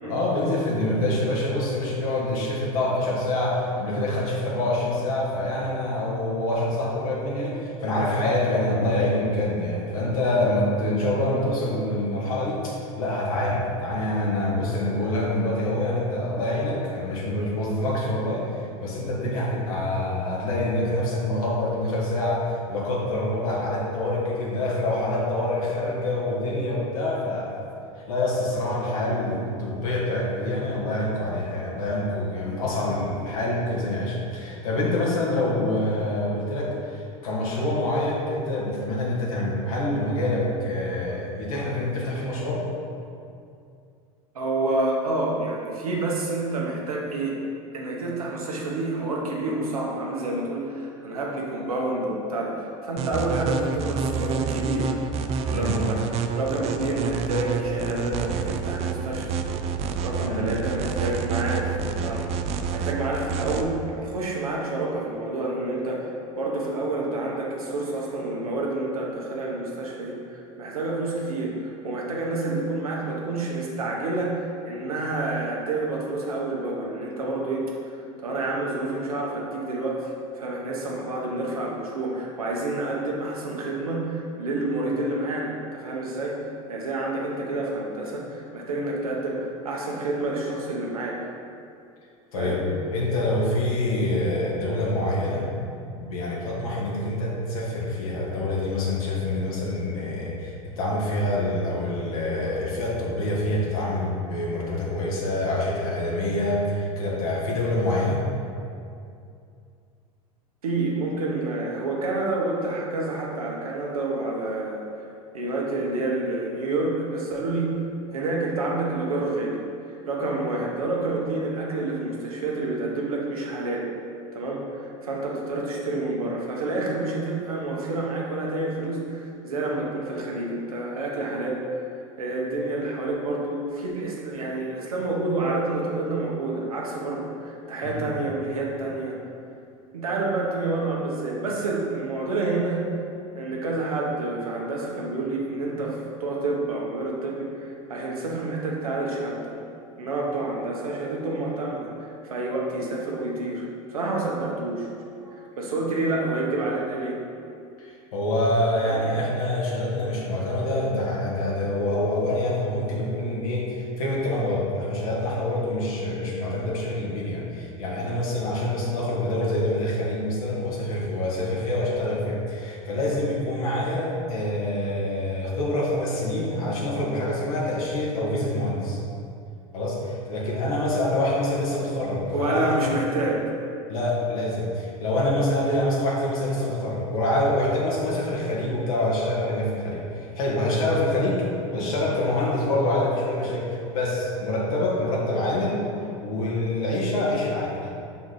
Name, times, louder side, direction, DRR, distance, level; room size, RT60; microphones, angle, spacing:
voice 1, 0.1-27.7 28.1-42.7 55.3-55.8 60.2-60.5 92.3-92.6 92.9-95.5 95.9-108.2 137.8-138.1 155.2-155.4 157.8-179.0 179.7-182.9 183.9-191.5 191.7-195.9 196.2-197.9, left 1 dB, 75° left, -4 dB, 1.5 m, -26 dB
voice 2, 44.3-47.4 47.7-55.0 55.5-56.0 56.3-59.4 60.0-77.6 77.9-80.1 80.3-86.4 86.7-91.2 92.4-92.6 110.6-114.8 115.3-117.7 118.1-119.6 120.1-123.9 124.3-131.6 132.2-139.2 139.9-142.9 143.3-149.6 150.0-154.9 155.6-157.2 158.8-159.0 182.3-183.5, right 2 dB, 85° right, -2 dB, 1.1 m, -28 dB
sound 1, 53.0-63.6, right 6 dB, 35° right, 0.4 m, -28 dB
6.1 x 4.2 x 4.0 m, 2.5 s
hypercardioid pair, 85°, 18 cm